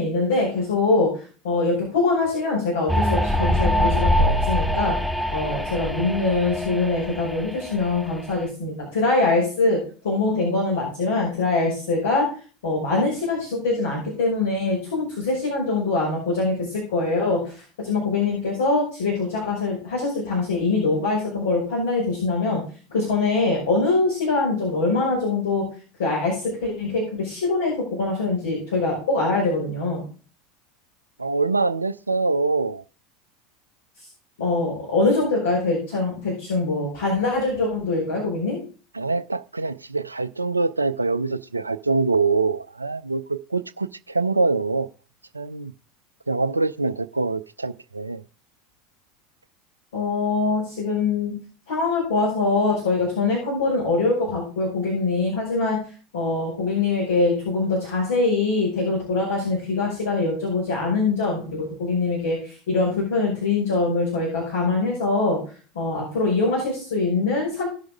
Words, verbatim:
있는데 계속 어 이렇게 폭언하시면 제가 어쩔 수 없이 거기 잘 모를 수밖에 없으니까 어 제가 묻는 질문에 대답을 해주시면 감사하겠습니다. 드라이 아이스 동봉된 거는 맞지만 드라이 아이스가 어, 많은 시간 지속되지는 않기 때문에 총 두세 시간 정도 아마 보장이 됐을 거예요. 하지만 고객님께서 집에 도착하셨을 당시에 이미 녹아 있었던 걸로 판단이 되신다면 그 전에 어느 시간 정도, 얼마나 정도 그 아이스크림 케이크를 실온에서 보관하셨는지 저희가 꼭 알아야 되거든요. 아, 얼마 안 됐어요. 어, 어느 정도일까요? 대충, 대충 뭐 반나절 정도일까요, 고객님? 아니, 딱 그냥 집에 갈 정도였다니까. 여기서 집에 갈 정도. 아, 뭘 그걸 꼬치꼬치 캐물어요. 참, 그냥 환불해주면 될 걸, 귀찮게. 어, 지금 상황을 보아서 저희가 전액 환불은 어려울 것 같고요, 고객님. 하지만 어, 고객님에게 조금 더 자세히 댁으로 돌아가시는 귀가 시간을 여쭤보지 않은 점, 그리고 또 고객님에게 이런 불편을 드린 점을 저희가 감안해서 어, 앞으로 이용하실 수 있는 삼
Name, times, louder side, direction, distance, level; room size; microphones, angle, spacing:
voice 1, 0.0-5.0 5.3-12.3 12.6-22.6 22.9-25.7 26.0-30.0 34.0-34.1 34.4-38.6 49.9-51.3 51.7-55.8 56.1-65.4 65.7-67.7, left 3 dB, 70° left, 5.5 m, -23 dB
sound 1, 2.9-8.3, equal, 5° right, 0.6 m, -23 dB
voice 2, 31.2-32.8 38.9-44.9 45.3-45.7 46.3-48.2, right 3 dB, 85° right, 0.5 m, -24 dB
17.5 x 6.3 x 3.5 m
figure-of-eight pair, 75°, 0 cm